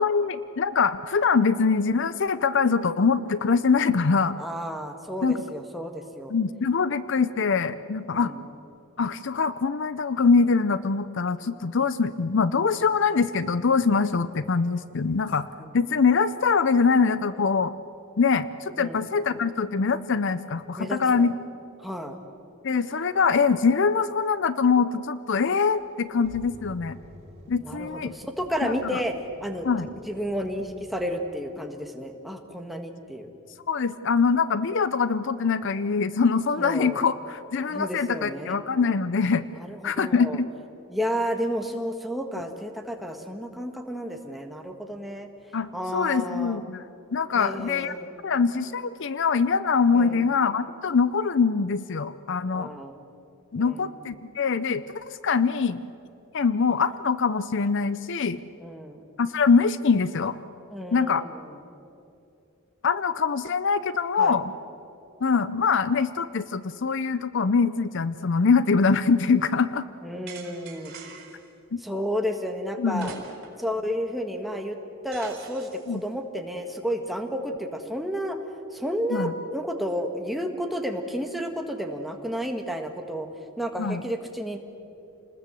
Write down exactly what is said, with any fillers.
当になんか普段別に自分背高いぞと思って暮らしてないから、ああ、そうなんか、ですよ、そうですよ。うんすごいびっくりして、なんか、うん。あ、あ、人からこんなに高く見えてるんだと思ったら、ちょっとどうし、まあどうしようもないんですけど、どうしましょうって感じですけど、なんか別に目立ちたいわけじゃないのに、なんかこう、ね、ちょっとやっぱうん。背高い人って目立つじゃないですか、こう目立つ。傍から見て。はで、それが、え、自分もそうなんだと思うと、ちょっと、えーって感じですけどね。い。別なるほど。に、外から見なんか、て、あの、じはい。自分を認識されるっていう感じですね。あ、こんなにっていう。そうです。あの、なんかビデオとかでも撮ってない限り、その、そんなにこう、自分そうですが背高いってわよね。かんないので、なるほど。いやー、でもそう、そうか。背高いからそんな感覚なんですね。なるほどね。あ、そうです、そうであす。なんあ、へか、で、やっぱりえ、あの、思春期の嫌な思い出がええ、割と残るんですよ。あの、ああ、残っね、てて、で、確かに、意見もあるのかもしれないし、うん、あ、それは無意識にですよ。うん、なんか、うん、あるのかもしれないけどはい。も、うん、まあね、人ってちょっとそういうところ目についちゃうんで、そのネガティブな面っていうか。うーん、そうですよね。なんうん。か、そういうふうに、まあ言ったら、総じて子供ってね、すごい残酷っていうか、そんな、そんなはい。のことを言うことでも気にすることでもなくないみたいなことを、なんか平気ではい。口に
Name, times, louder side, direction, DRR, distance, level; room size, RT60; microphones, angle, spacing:
voice 1, 0.0-4.4 5.2-5.4 6.3-8.3 9.0-15.5 15.7-17.7 18.2-21.3 22.6-27.0 27.5-28.1 28.6-29.0 29.6-29.9 33.7-39.4 39.8-40.5 45.5-46.8 47.1-47.9 48.2-52.7 53.5-55.8 56.3-58.4 59.2-60.4 60.9-61.2 62.8-64.5 65.2-69.8 71.7-71.8 72.8-73.1 75.9-76.0 79.1-79.3 83.8-84.0, left 5 dB, 55° left, 14 dB, 0.6 m, -23 dB
voice 2, 4.4-6.3 8.1-8.4 15.6-15.8 18.8-19.0 20.8-21.3 21.8-22.2 27.6-29.1 29.4-29.7 30.1-33.3 36.6-37.0 37.7-38.6 39.5-40.4 40.9-45.3 45.7-46.6 47.3-48.1 49.9-50.2 52.5-53.0 53.6-53.9 58.6-59.0 60.7-61.6 64.2-64.4 70.0-70.9 71.8-73.2 73.6-74.8 75.0-78.4 78.7-83.3 83.6-84.6, equal, ahead, 3 dB, 1.7 m, -31 dB
sound 1, 25.5-31.0, equal, 30° right, 3.4 m, -49 dB
sound 2, 70.3-71.5 73.0-73.7 74.1-74.2 75.1-76.0, right 5 dB, 50° right, 4.5 m, -44 dB
28.5 x 20.5 x 7.7 m, 2.8 s
head